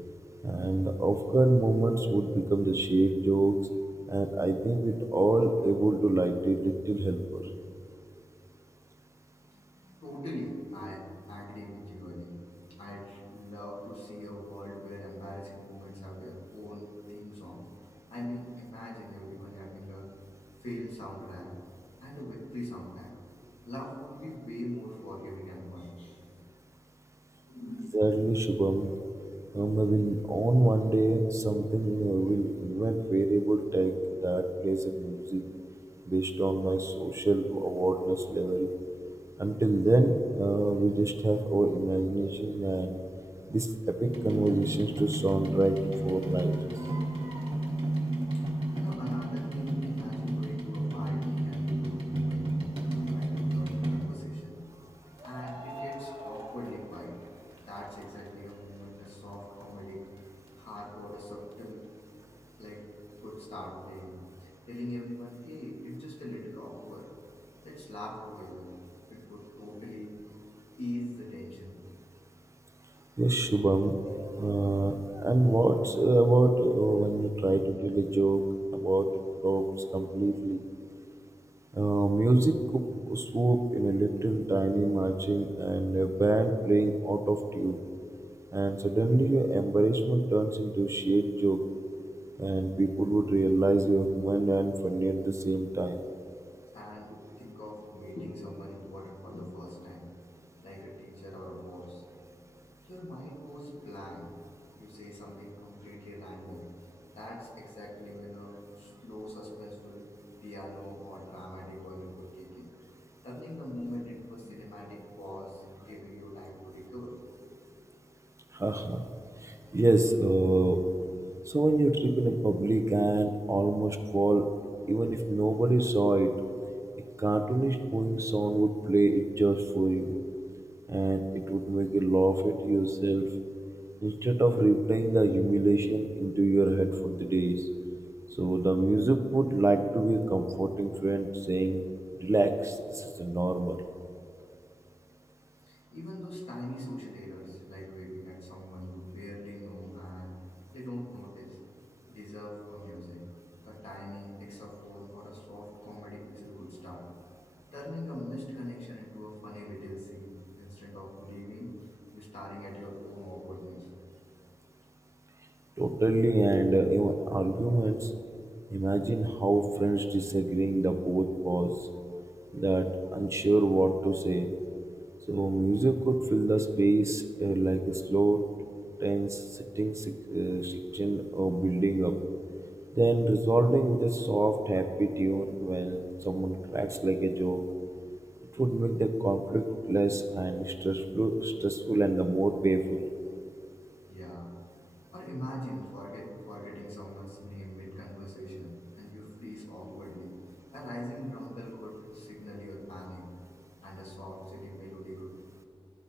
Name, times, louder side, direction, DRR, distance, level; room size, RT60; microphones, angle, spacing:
voice 1, 0.4-3.6 4.1-7.5 27.9-28.9 29.5-33.9 34.2-35.4 36.1-38.7 39.4-43.0 43.5-46.5 73.2-78.4 78.7-79.1 79.4-79.7 79.9-80.6 81.7-82.8 83.1-87.8 88.5-91.6 92.4-96.0 118.5-119.1 119.4-120.8 121.5-124.5 124.9-126.3 127.2-130.2 130.9-133.3 134.0-137.7 138.4-141.8 142.2-143.8 165.8-168.1 168.7-171.9 172.5-174.5 175.3-178.4 179.0-182.1 182.9-187.6 188.5-193.0, right 2 dB, 30° right, 7 dB, 0.5 m, -26 dB
voice 2, 9.4-12.4 12.8-17.6 18.1-20.1 20.6-21.5 22.0-23.1 23.6-26.2 27.5-28.1 48.3-48.4 48.7-54.5 55.2-57.2 57.6-60.0 60.6-61.8 62.6-62.9 63.2-67.1 67.6-68.7 69.1-70.2 70.8-71.8 77.5-77.7 96.7-100.1 100.6-102.0 102.8-104.3 104.7-110.1 110.4-112.7 113.2-117.6 145.6-150.4 150.7-151.6 152.1-153.2 153.6-157.1 157.7-163.9 194.1-194.5 195.1-200.3 200.7-203.3 203.8-205.3, left 1 dB, 90° left, -5 dB, 1.5 m, -43 dB
sound 1, 44.0-54.4 55.2-57.3 57.6-58.5 59.0-59.1 59.3-59.4 59.6-59.7 60.2-60.3 60.5-60.6, right 1 dB, 65° right, 1.3 m, -33 dB
12.0 x 4.1 x 2.7 m, 2.5 s
wide cardioid pair, 80°, 10 cm